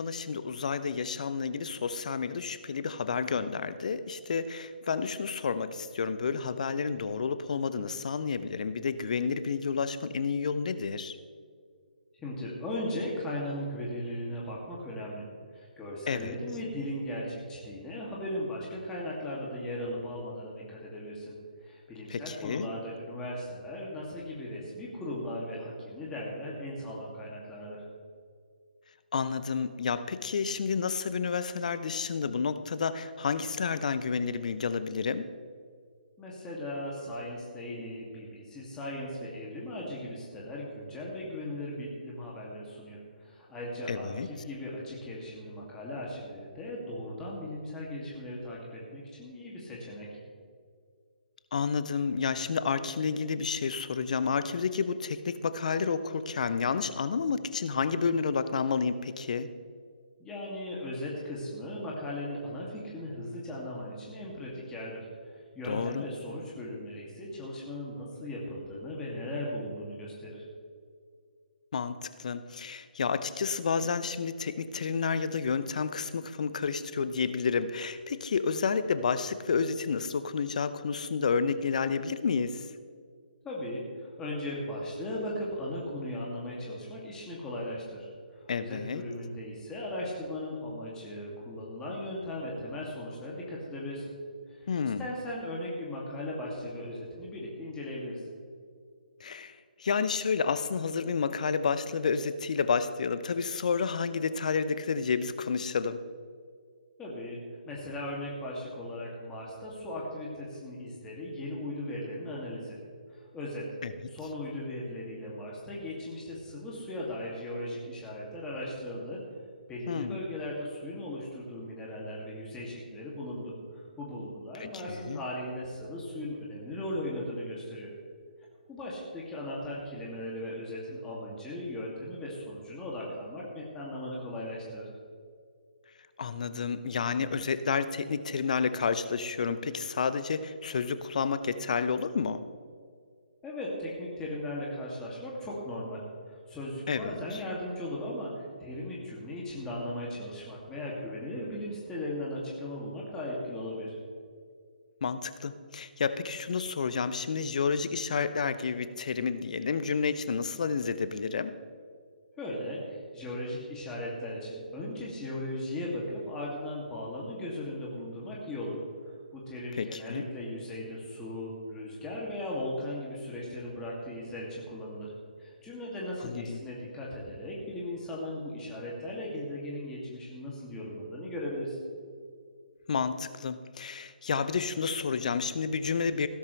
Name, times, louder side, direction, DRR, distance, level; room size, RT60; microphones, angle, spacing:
voice 1, 0.0-11.2 16.1-16.3 22.1-22.7 29.1-35.3 43.9-44.3 51.5-59.5 65.6-66.0 71.7-82.7 88.5-89.0 94.7-95.1 99.2-106.0 113.8-113.9 119.9-120.2 124.5-125.2 136.2-142.4 146.9-147.4 155.0-161.6 169.7-170.2 176.2-176.6 182.9-186.3, left 5 dB, 50° left, 13 dB, 0.7 m, -30 dB
voice 2, 12.2-15.2 15.5-21.3 21.6-27.8 36.2-50.1 60.2-65.0 65.3-70.4 83.4-94.1 94.5-94.7 95.0-98.2 107.0-107.4 107.7-112.8 113.3-113.7 114.1-119.2 119.7-127.9 128.7-134.9 143.4-154.0 162.4-175.1 175.4-181.8, left 1 dB, 10° left, -4 dB, 2.3 m, -37 dB
16.0 x 13.0 x 3.3 m, 2.1 s
figure-of-eight pair, 140°, 5 cm